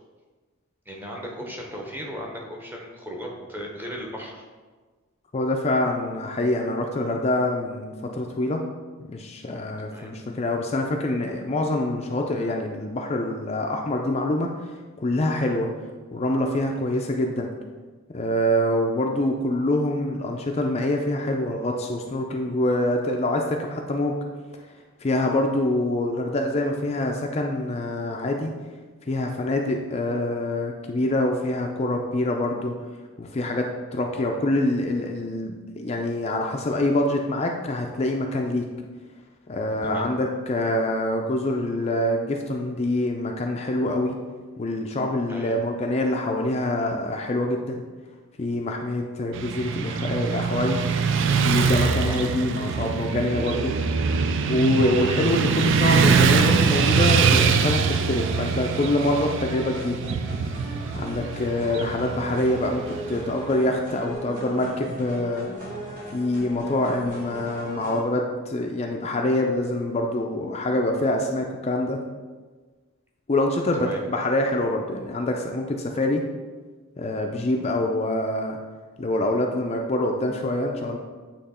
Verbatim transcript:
لان عندك اوبشن توفير وعندك اوبشن خروجات غير البحر. هو ده فعلا حقيقي. انا رحت الغردقه من فتره طويله، مش مش فاكر قوي، بس انا فاكر ان معظم الشواطئ يعني البحر الاحمر دي معلومه كلها حلوه، والرمله فيها كويسه جدا. آه، وبرضو كلهم الانشطه المائيه فيها حلوه، الغطس وسنوركلينج، ولو عايز تركب حتى موج فيها. برضو الغردقه زي ما فيها سكن آه، عادي، فيها فنادق آه، كبيره، وفيها قرى كبيره برضو، وفي حاجات راقيه، وكل ال ال ال يعني على حسب اي بادجت معاك هتلاقي مكان ليك. آه، تمام. عندك آه، جزر الجيفتون دي مكان حلو قوي، والشعب ايوه المرجانية اللي حواليها حلوة جدا. في محمية جزيرة الأخ- الأخوي دي ده مكان هادي مع شعب مرجانية برضه. والحلو إن كل شعب مرجانية برضه موجودة سنة بتختلف، فأنت كل مرة بتجربة جديدة. عندك آه، رحلات بحرية بقى، ممكن تأجر يخت أو تأجر مركب. آه، في مطاعم آه، مع وجبات يعني بحرية، لازم برضو حاجة يبقى فيها أسماك والكلام ده. والأنشطة البت- تمام. البحرية حلوة برضو، يعني عندك س- ممكن سفاري آه، بجيب، أو آه، لو الأولاد لما يكبروا قدام شوية إن شاء الله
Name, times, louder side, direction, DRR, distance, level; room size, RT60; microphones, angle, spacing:
voice 1, 0.9-4.4 9.9-10.1 15.4-15.5 39.8-40.1 45.3-45.6 52.0-52.2 73.7-74.0, equal, 10° right, -1 dB, 0.9 m, -36 dB
voice 2, 5.3-8.6 9.1-14.5 15.0-15.7 16.1-17.5 18.1-24.2 25.0-28.5 29.1-32.7 33.2-38.6 39.5-44.1 44.6-47.8 48.4-50.8 51.4-53.7 54.5-60.0 60.9-65.5 66.1-72.0 73.3-76.2 77.0-78.6 79.0-81.0, left 1 dB, 30° left, 2 dB, 0.4 m, -25 dB
Motorcycle / Traffic noise roadway noise, 49.3-63.4, right 5 dB, 60° right, 0.4 m, -23 dB
sound 1, 58.1-68.0, right 1 dB, 40° right, 1.7 m, -38 dB
8.7 x 3.0 x 4.2 m, 1.4 s
head